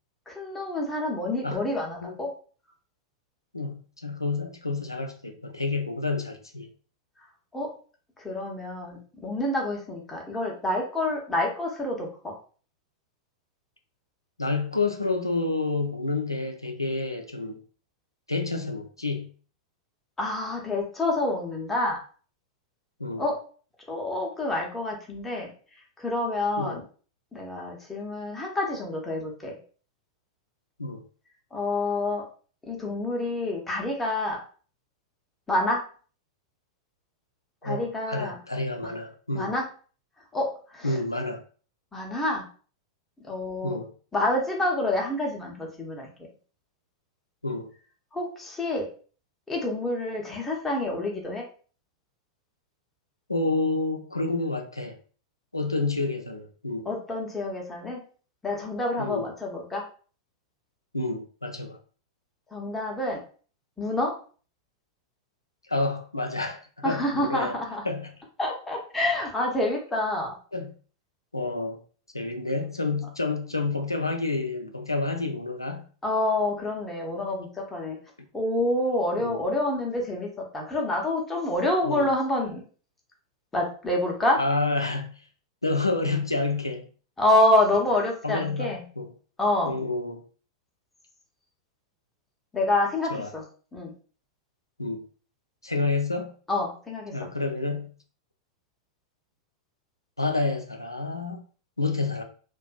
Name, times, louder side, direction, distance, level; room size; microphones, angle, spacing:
voice 1, 0.3-2.3 7.5-7.7 8.2-12.3 20.2-22.0 23.2-23.4 23.9-25.5 26.0-26.8 27.3-29.5 31.5-32.2 32.7-34.4 35.5-35.8 37.6-38.4 38.8-38.9 39.3-39.6 40.3-41.0 41.9-42.5 43.2-43.8 44.1-46.1 48.1-48.9 49.5-51.5 56.9-58.0 58.4-59.8 62.5-63.2 63.8-64.2 66.8-67.8 68.4-70.3 76.0-78.0 78.3-82.6 83.5-84.4 87.2-88.8 89.4-89.8 92.5-93.4 93.7-93.9 96.5-97.3, left 1 dB, 10° left, 0.7 m, -27 dB
voice 2, 3.5-6.7 14.4-17.6 18.3-19.3 23.0-23.3 26.6-26.8 30.8-31.0 37.6-39.5 40.8-41.4 43.6-43.9 47.4-47.7 53.3-55.0 55.5-56.9 59.0-59.3 60.9-61.8 65.7-67.6 67.8-68.1 70.5-70.7 71.3-71.8 72.1-75.9 79.2-79.4 81.8-82.1 84.4-85.2 85.6-86.9 88.2-89.1 89.6-90.2 93.1-93.3 94.8-95.0 95.6-96.3 97.1-97.9 100.2-101.4 101.8-102.2, left 3 dB, 85° left, 0.4 m, -29 dB
2.5 x 2.2 x 2.3 m
figure-of-eight pair, 95°, 2 cm